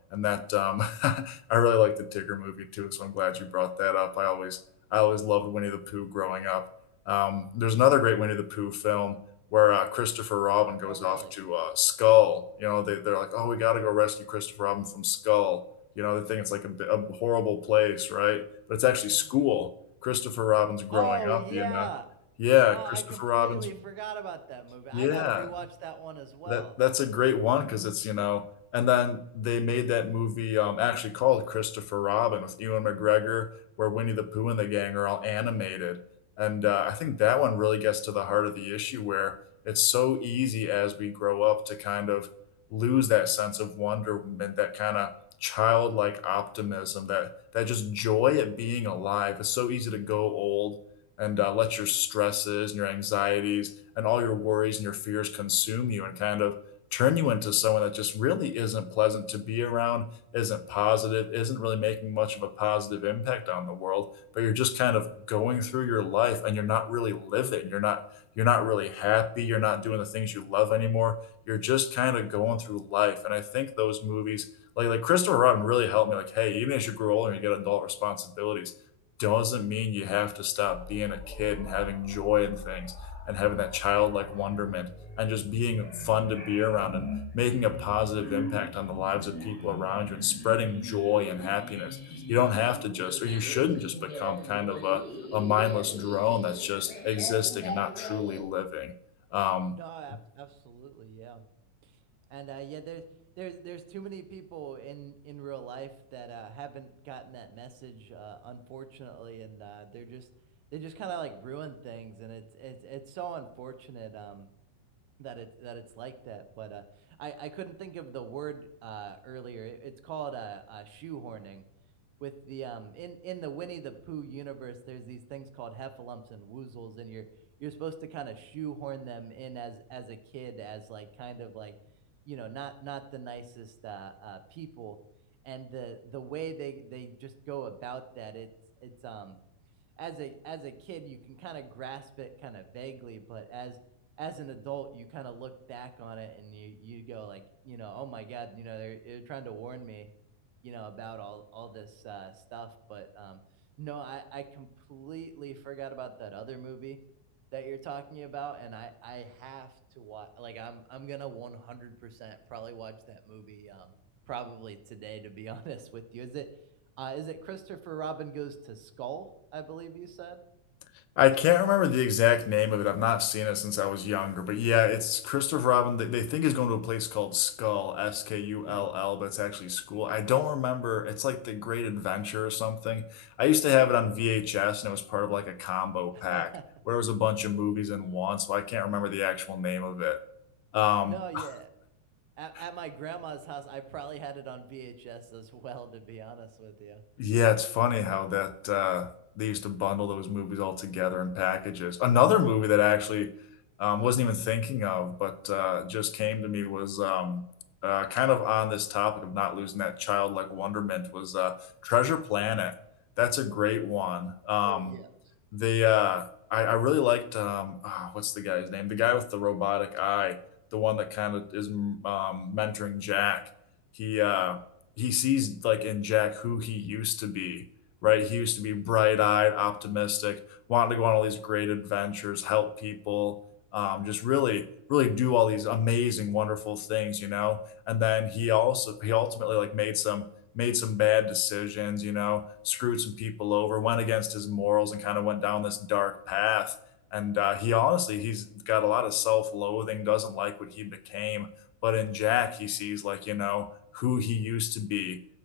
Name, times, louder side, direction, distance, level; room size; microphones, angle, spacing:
voice 1, 0.1-4.6 4.9-6.7 7.1-9.2 9.5-15.6 16.0-19.7 20.0-21.9 22.4-23.7 24.9-25.5 26.5-28.5 28.7-33.5 33.8-36.0 36.4-39.4 39.7-42.3 42.7-45.1 45.4-47.3 47.5-50.8 51.2-56.6 56.9-60.1 60.3-64.1 64.3-68.0 68.4-71.2 71.5-74.5 74.8-78.7 79.2-83.0 83.3-84.9 85.2-87.1 87.3-92.0 92.3-95.0 95.3-98.9 99.3-99.8 171.2-186.5 186.9-190.2 190.7-191.5 197.2-203.3 203.8-207.4 207.8-212.8 213.2-215.0 215.5-220.4 220.7-223.4 224.0-224.6 225.0-227.7 228.0-230.4 230.7-233.4 233.7-237.6 237.9-240.3 240.6-246.8 247.1-251.5 251.8-255.2, left 12 dB, 80° left, 2.0 m, -27 dB
voice 2, 10.9-11.3 19.1-19.2 20.9-22.1 22.7-26.8 99.8-101.5 101.8-101.9 102.3-103.0 103.4-110.3 110.7-114.5 115.2-116.8 117.2-121.6 122.2-127.3 127.6-131.7 132.3-135.0 135.4-138.5 138.8-139.4 140.0-143.8 144.2-150.1 150.6-153.4 153.8-157.0 157.5-163.9 164.3-166.5 167.0-169.3 169.5-170.4 178.7-179.0 186.3-186.6 191.1-191.7 192.4-197.0 214.6-215.1, right 8 dB, 80° right, 2.5 m, -41 dB
sound 1, 80.7-98.4, left 2 dB, 30° left, 0.7 m, -40 dB
14.5 x 5.7 x 4.7 m
omnidirectional pair, 3.9 m